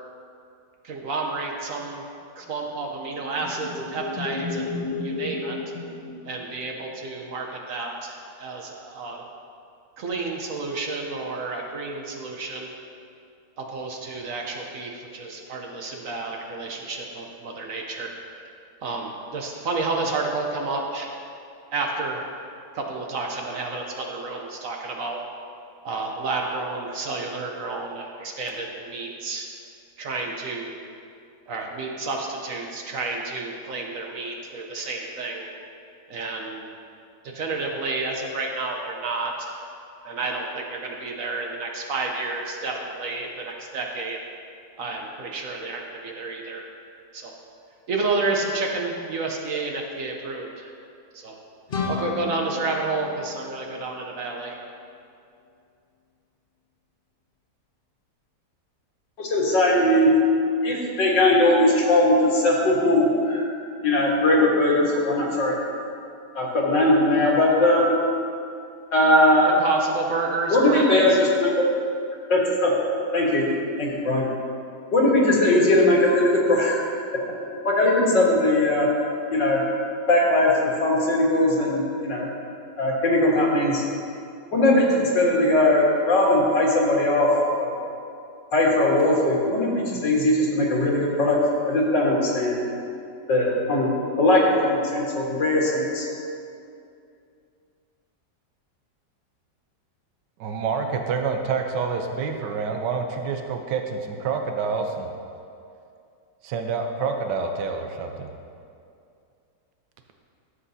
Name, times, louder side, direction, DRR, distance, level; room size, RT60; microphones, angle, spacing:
voice 1, 0.8-2.1 2.4-5.6 6.3-9.2 10.0-12.7 13.6-18.4 18.8-21.1 21.7-22.2 22.7-25.2 25.8-29.5 30.0-30.8 31.5-35.5 36.1-36.8 37.2-39.5 40.0-44.2 44.8-46.6 47.1-47.3 47.9-50.7 51.1-51.3 51.9-54.6 69.4-71.2, right 3 dB, 60° right, 1 dB, 1.0 m, -30 dB
sound 1, 2.8-6.8, left 3 dB, 75° left, 1.4 m, -33 dB
sound 2, 51.7-54.5, left 4 dB, 40° left, 0.9 m, -33 dB
voice 2, 59.2-60.1 60.6-63.4 63.8-65.6 66.3-67.9 68.9-69.5 70.5-71.7 72.3-72.7 73.1-73.5 73.8-74.2 74.9-76.7 77.6-78.9 79.3-79.6 80.1-82.3 82.8-83.8 84.5-87.3 87.5-87.7 88.5-91.4 91.7-92.6 93.3-96.1, left 1 dB, 90° left, -4 dB, 2.2 m, -20 dB
voice 3, 100.4-105.1 106.4-108.3, right 5 dB, 75° right, 4 dB, 1.4 m, -27 dB
12.5 x 7.9 x 2.7 m, 2.5 s
omnidirectional pair, 1.9 m